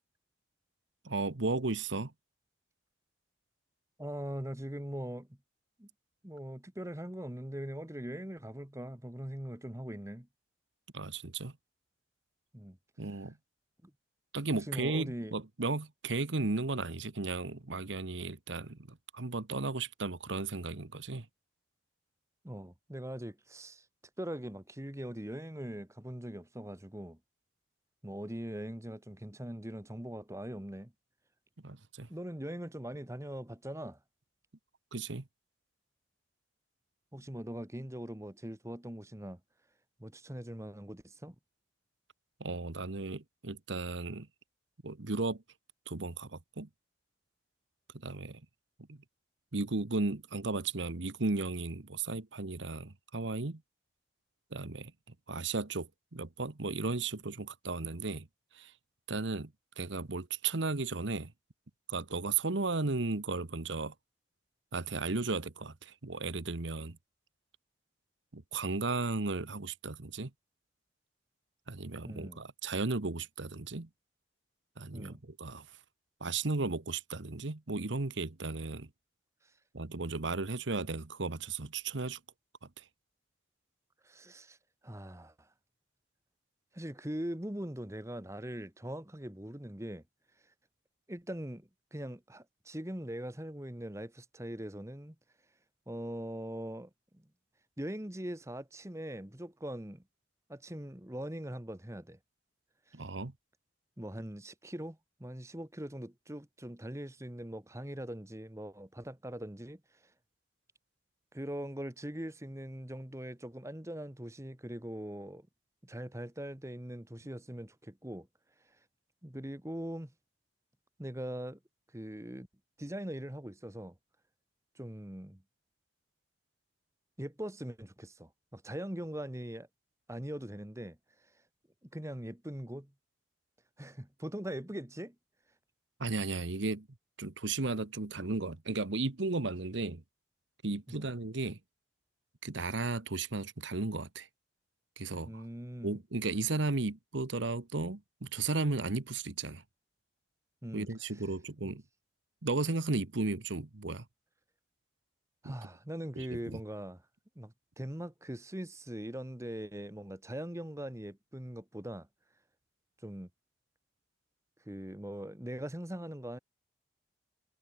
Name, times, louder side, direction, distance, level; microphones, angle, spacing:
voice 1, 1.0-2.1 10.9-11.5 13.0-13.3 14.3-21.3 31.6-32.1 34.9-35.2 42.4-44.3 44.8-45.4 45.9-46.7 48.0-48.4 48.9-49.0 49.5-53.6 54.5-54.9 55.3-58.3 58.5-58.7 59.1-61.3 61.9-63.9 64.7-67.0 68.3-70.3 71.7-73.9 74.8-75.7 76.2-78.9 79.7-82.2 82.8-82.9 102.9-103.3 136.0-136.9 137.2-140.0 140.6-141.6 142.4-144.3 145.0-145.4 145.8-149.6 150.7-151.8 152.4-154.0 156.2-156.6, right 3 dB, 75° right, 1.2 m, -35 dB
voice 2, 4.0-5.4 5.8-5.9 6.2-10.3 12.5-12.8 13.8-13.9 14.5-15.4 22.4-23.9 24.2-27.2 28.0-30.9 32.1-34.0 37.1-39.4 40.0-41.3 72.0-72.4 74.9-75.2 79.4-79.5 84.0-84.6 84.8-85.5 86.7-90.0 90.4-90.5 91.1-95.1 95.9-97.3 97.8-100.0 100.5-102.2 102.9-103.0 104.0-110.1 111.3-115.5 115.8-118.3 118.6-118.8 119.2-120.1 121.0-121.6 121.9-122.5 122.8-124.0 124.7-125.4 127.2-129.7 130.1-131.3 131.9-132.9 133.8-135.1 140.9-141.1 145.2-146.0 150.6-151.2 151.6-151.8 155.4-157.0 157.3-162.1 163.0-163.3 164.6-166.4, equal, 15° right, 1.4 m, -41 dB
head